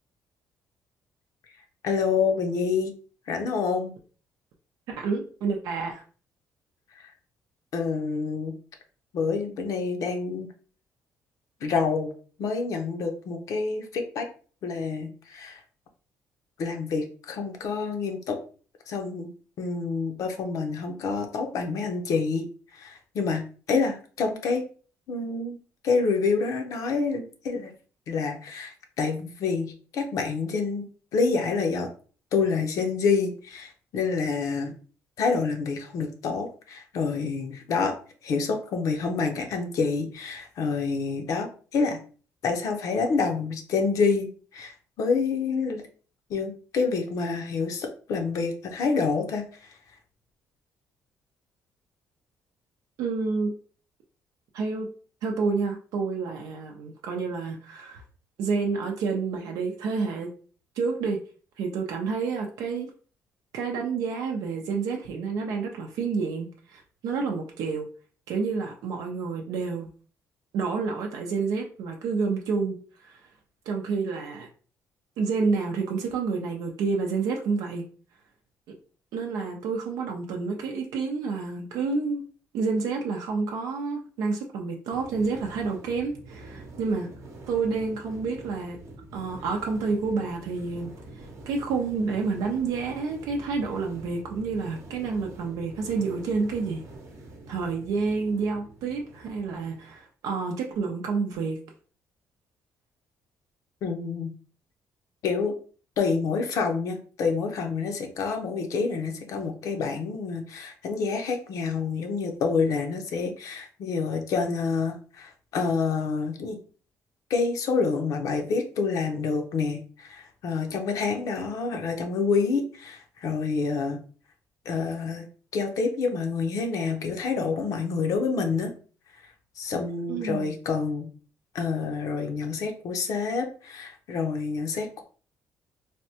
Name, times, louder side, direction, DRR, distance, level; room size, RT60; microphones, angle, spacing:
voice 1, 1.8-2.9 3.3-3.9 7.0-7.1 7.7-8.6 9.1-10.5 11.6-12.1 12.4-14.3 14.6-15.6 16.6-18.4 18.9-19.3 19.6-22.5 22.7-24.6 25.1-25.6 25.8-27.7 28.1-30.8 31.1-31.9 32.3-34.7 35.2-38.0 38.2-42.0 42.4-45.8 46.3-49.4 103.8-104.3 105.2-105.5 106.0-116.6 117.3-124.0 124.6-125.3 125.5-128.7 129.6-131.1 131.5-135.0, left 4 dB, 70° left, 4 dB, 0.6 m, -27 dB
voice 2, 4.9-6.0 53.0-53.5 54.5-54.9 55.2-58.0 58.4-60.3 60.8-61.2 61.6-62.9 63.5-67.9 68.3-69.9 70.5-72.8 73.0-73.2 73.7-74.5 75.2-77.8 79.1-82.2 82.5-87.1 87.5-88.8 89.1-90.9 91.5-96.8 97.5-101.6 130.1-130.5, right 4 dB, 85° right, 1 dB, 0.5 m, -29 dB
sound 1, 84.9-100.0, right 2 dB, 50° right, 0.8 m, -45 dB
3.4 x 2.1 x 2.7 m, 0.40 s
cardioid pair, 115°, 6 cm